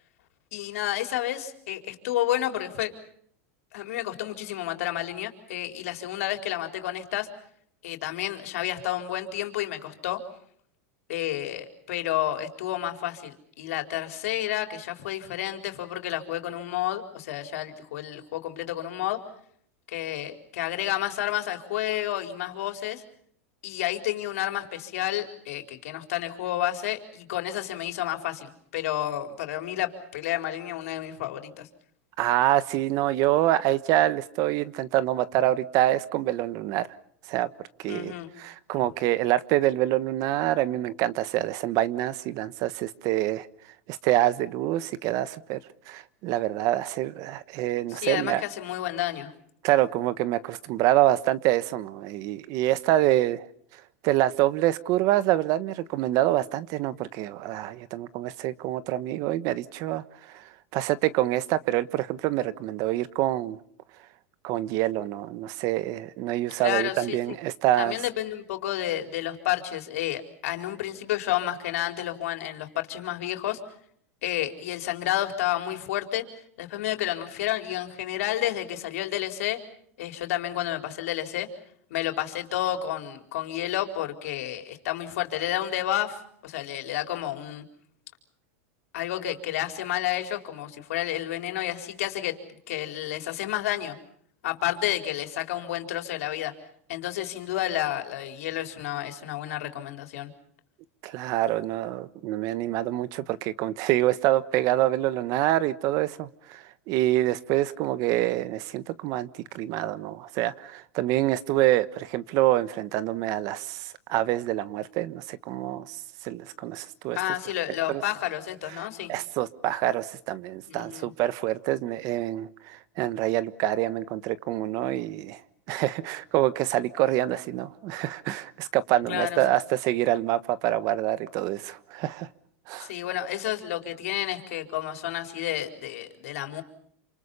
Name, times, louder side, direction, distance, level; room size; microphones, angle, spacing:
voice 1, 0.5-2.9 3.7-7.3 7.8-10.2 11.1-19.2 19.9-23.0 23.6-31.7 37.9-38.3 47.9-49.3 66.6-67.4 67.8-73.6 74.2-76.2 76.6-79.6 80.0-81.5 81.9-87.6 88.9-92.4 92.7-93.9 94.4-96.5 96.9-100.3 117.1-119.1 120.7-121.1 129.1-129.4 132.8-136.6, left 13 dB, 80° left, 4.5 m, -30 dB
voice 2, 32.2-36.9 37.3-37.5 37.8-43.5 43.9-45.6 45.9-48.4 49.6-53.5 54.0-60.4 60.7-63.6 64.4-68.0 101.0-109.3 109.5-116.0 116.2-117.2 117.9-118.0 119.1-125.4 125.7-132.3 132.7-132.9, right 14 dB, 50° right, 1.3 m, -26 dB
28.5 x 27.5 x 5.6 m
supercardioid pair, 140°, 8 cm